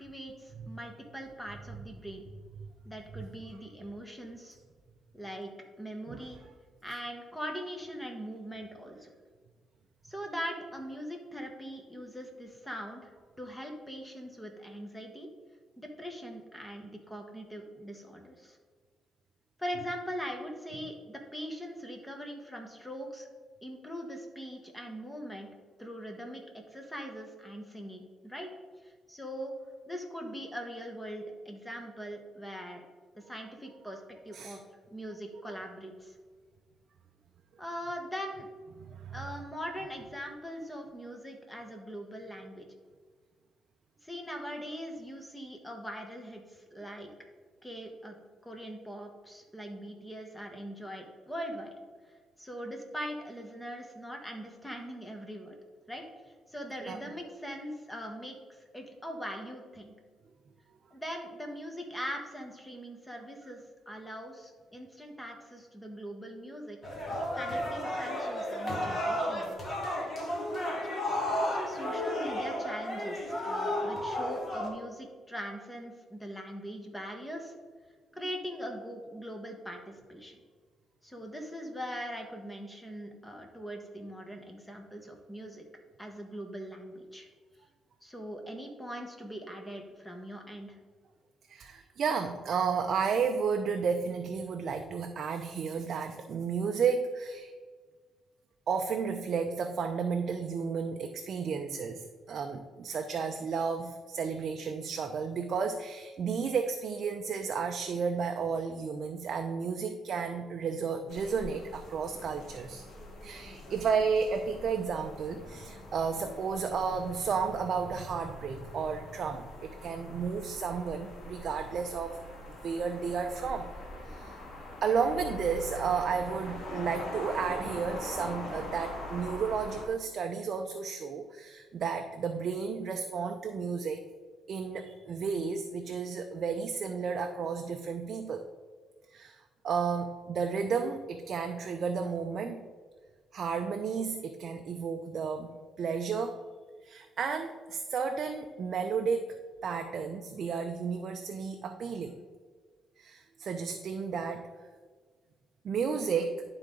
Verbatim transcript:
activates multiple parts of the brain. That could be the emotions, like memory, and coordination and movement also. So that a music therapy uses this sound to help patients with anxiety, depression, and the cognitive disorders. For example, I would say the patients recovering from strokes improve the speech and movement through rhythmic exercises and singing, right? So, this could be a real world example where the scientific perspective of music collaborates. Uh, then, uh, modern examples of music as a global language. See, nowadays you see a viral hits like K, uh, Korean pops like B T S are enjoyed worldwide. So, despite listeners not understanding every word, right? So, the rhythmic sense uh, makes it a value thing. Then, the music apps and streaming services allows instant access to the global music, connecting cultures and the generation also. And then there are social media challenges uh, which show a music transcends the language barriers, creating a go- global participation. So this is where I could mention uh, towards the modern examples of music as a global language. So any points to be added from your end? Yeah, uh, I would definitely would like to add here that music often reflects the fundamental human experiences, um, such as love, celebration, struggle, because these experiences are shared by all humans, and music can reso- resonate across cultures. If I uh, take an example, uh, suppose a song about a heartbreak or trauma, it can move someone regardless of where they are from. Along with this, uh, I would like to add here some uh, that neurological studies also show that the brain respond to music in ways which is very similar across different people. Um, the rhythm, it can trigger the movement, harmonies, it can evoke the pleasure, and certain melodic patterns, they are universally appealing, suggesting that music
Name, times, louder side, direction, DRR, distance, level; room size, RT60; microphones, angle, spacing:
voice 1, 0.0-2.2 2.8-4.6 5.1-5.5 5.8-6.4 6.8-9.1 10.0-13.1 13.4-15.3 15.8-18.6 19.6-23.3 23.6-25.5 25.8-28.5 28.8-29.5 29.9-32.8 33.1-34.6 34.9-36.2 37.6-38.5 39.1-42.7 44.0-47.1 47.6-48.2 48.4-51.7 52.4-55.5 55.9-56.0 56.5-59.9 60.9-66.8 67.3-69.6 70.8-77.5 78.1-80.4 81.0-85.6 86.0-87.3 88.0-90.8, equal, 10° left, 3 dB, 1.2 m, -41 dB
voice 2, 38.8-39.2 56.8-57.0 91.5-97.5 98.7-112.8 113.2-122.2 122.5-123.7 124.1-124.4 124.8-134.0 134.5-138.5 139.1-139.4 139.6-142.7 143.3-145.5 145.8-146.4 146.8-149.4 149.6-152.2 153.0-154.5 155.6-156.4, right 5 dB, 55° right, 5 dB, 0.5 m, -32 dB
sound 1, 66.8-74.7, left 1 dB, 30° left, 1.9 m, -33 dB
sound 2, 111.1-129.9, left 1 dB, 60° left, 1.6 m, -43 dB
11.5 x 3.8 x 3.8 m, 1.5 s
cardioid pair, 95°, 0 cm